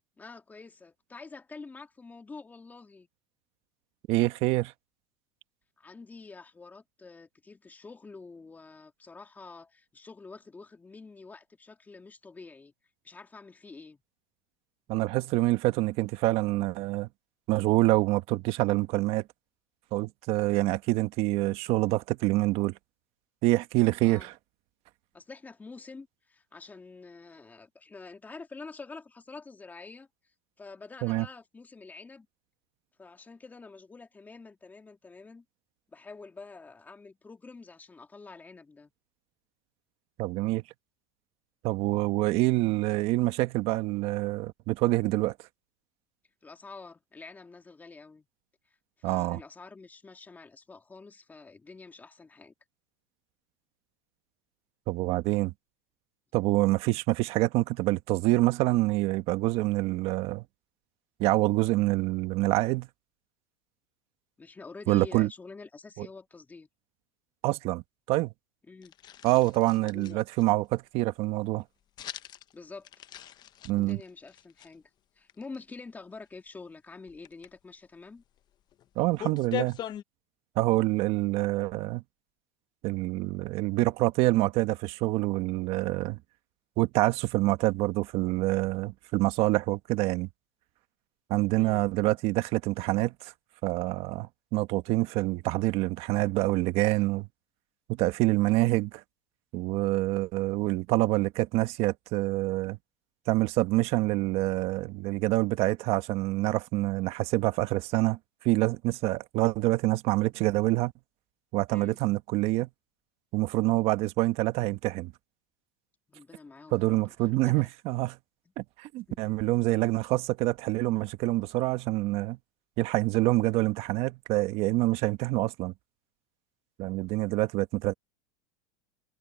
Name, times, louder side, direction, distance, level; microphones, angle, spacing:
voice 1, 0.2-3.1 5.8-12.7 13.0-14.0 24.0-24.3 25.1-30.1 30.6-32.3 33.0-35.4 35.9-38.9 46.4-48.3 49.0-52.5 64.4-66.7 68.7-68.9 69.8-70.2 72.5-72.9 73.7-74.9 75.1-78.2 91.5-91.9 111.7-112.0 116.1-117.7 119.1-119.2, left 4 dB, 15° left, 2.8 m, -47 dB
voice 2, 4.1-4.7 14.9-17.1 17.5-19.2 19.9-22.7 23.4-24.3 31.0-31.3 40.2-40.6 41.6-45.3 49.0-49.4 54.9-55.5 56.3-60.4 61.2-62.9 64.9-65.3 66.0-66.1 67.4-67.8 68.1-68.3 69.2-71.6 73.6-74.0 79.0-79.8 80.6-82.0 82.8-86.2 86.8-90.3 91.3-93.3 93.6-97.3 97.9-99.0 99.5-102.8 103.3-108.2 108.4-110.9 111.5-112.7 113.3-115.1 116.7-118.2 118.6-122.4 122.8-125.7 126.8-127.9, right 18 dB, 50° right, 1.4 m, -26 dB
sound 1, 68.8-70.5 72.0-72.5 72.8-74.7 75.3-75.6 77.1-77.5 78.4-78.5 78.7-80.0, left 12 dB, 35° left, 1.0 m, -39 dB
supercardioid pair, 130°, 13 cm